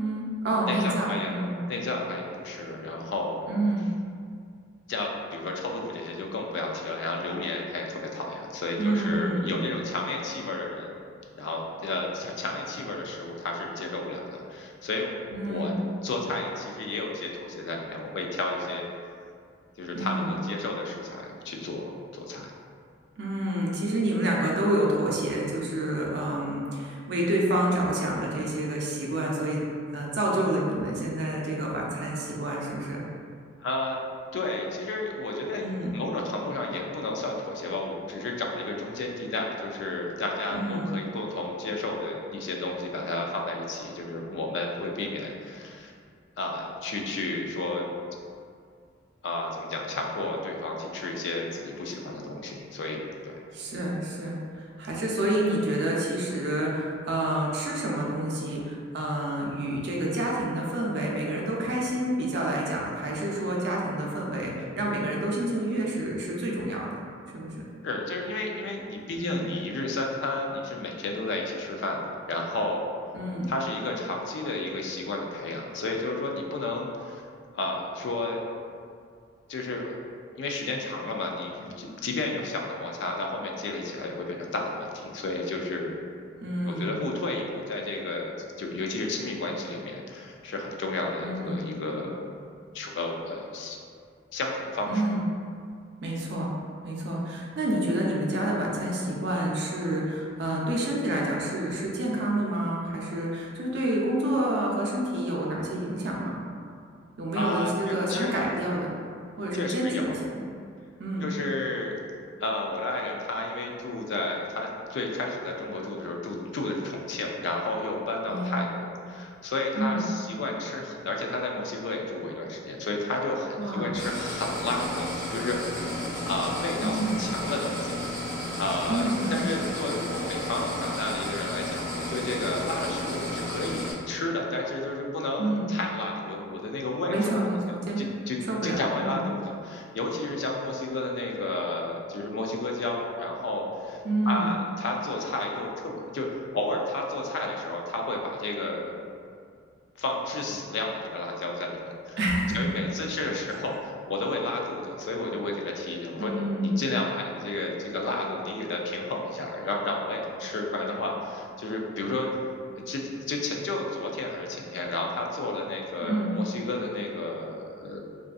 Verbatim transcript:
嗯，哦，内内向，向好像内向好像不是，然后嗯。像比如说超度这些就更不要提了，然后榴莲他也特别讨厌，所以就是有嗯。那种强烈气味儿的人，然后呃强强烈气味儿的食物他是接受不了的。所以我嗯。做菜其实也有一些妥协在里面，我会挑一些就是他们能嗯。接受的食材去做做菜。嗯，其实你们两个都有妥协，就是，嗯，为对方着想的这些个习惯，所以，呃，造就了你们现在的这个晚餐习惯，是不是？呃，对，其实我觉得嗯。某种程度上也不能算妥协吧，我们只是找了一个中间地带，就是大家都可以嗯。共同接受的一些东西，把它放在一起，就是我们会避免，啊，去去说啊，怎么讲，强迫对方去吃一些自己不喜欢的东西，所以对。是是，还是所以你觉得其实，呃，吃什么东西，呃，与这个家庭的氛围，每个人都开心比较来讲，还是说家庭的氛围，让每个人都心情愉悦是是最重要的，是不是？是，就是因为因为你毕竟你一日三餐，你是每天都在一起吃饭的，然后它嗯。是一个长期的一个习惯的培养，所以就是说你不能，啊，说就是因为时间长了嘛，你即即便有小的摩擦，到后面积累起来也会变成大的问题，所以就是我觉得嗯。互退一步，在这个就尤其是亲密关系里面是很重要的一个一嗯。个处呃，相处方式。嗯，没错没错。那你觉得你们家的晚餐习惯是，呃，对身体来讲是是健康的吗？还是就是对工作和身体有哪些影响吗？有没有一啊，些个想改掉的，或者是坚确实有。持一些的？就嗯。是，呃，我的爱人她因为住在她最开始在中国住的时候住住的是重庆，然后又搬到了泰哦。国，所以她嗯。习惯吃很而且她在墨西哥也住过一段时间，所以她就很习惯哇。吃很辣的东西，就是，啊，味道很强的东西。啊，但是嗯。作为北方长大的一个人来讲，对这个辣的食物是可以吃的，但是就是不能嗯。太辣，我我的那个胃没错没错，坚经经受不了，经常会拉肚嗯。子。尤其是像墨西哥的那个就是墨西哥椒，然后嗯。他他做菜又特就偶尔他做菜的时候，他会把这个放致死量的这个辣椒在里面，所以每次吃的时候我都会拉肚子，所以我就会给他提醒，我说你你尽嗯。量把你这个这个辣度你给它平衡一下儿，让让我也能吃，不然的话就是比如说之之前就昨天还是前天，然后他做了那个墨嗯。西哥的那个，呃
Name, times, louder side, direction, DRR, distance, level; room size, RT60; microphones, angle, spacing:
voice 1, 0.0-1.6 3.5-3.9 8.8-9.7 15.3-15.8 19.9-20.4 23.2-29.6 29.9-33.0 35.6-36.0 40.5-40.9 53.5-67.0 67.3-67.7 69.1-69.5 73.1-73.5 86.4-87.0 91.2-91.6 94.9-95.3 96.0-96.5 96.8-106.4 107.2-108.9 109.4-110.1 111.0-111.3 118.3-118.6 119.8-120.1 123.6-124.0 126.8-127.2 128.9-129.4 135.4-135.7 137.1-138.0 138.5-139.2 144.0-144.5 152.2-152.6 156.2-156.8 166.0-166.3, right 1 dB, 60° right, -2 dB, 0.4 m, -28 dB
voice 2, 0.7-1.3 1.7-3.4 4.9-10.9 11.3-15.8 16.0-18.8 19.8-22.5 33.6-34.0 34.3-35.7 35.9-45.9 46.4-47.9 49.2-53.4 67.8-72.8 73.5-77.2 77.5-78.4 79.5-80.1 80.3-85.9 86.7-92.3 92.7-93.8 94.3-95.0 107.3-108.3 109.5-110.2 111.2-111.9 112.4-128.0 128.6-138.4 138.6-146.3 146.5-149.0 150.0-152.2 152.5-162.3 162.7-168.0, left 2 dB, 65° left, 1 dB, 0.3 m, -32 dB
sound 1, 123.9-133.9, left 1 dB, 15° left, 1.0 m, -33 dB
2.5 x 2.4 x 2.3 m, 2.2 s
head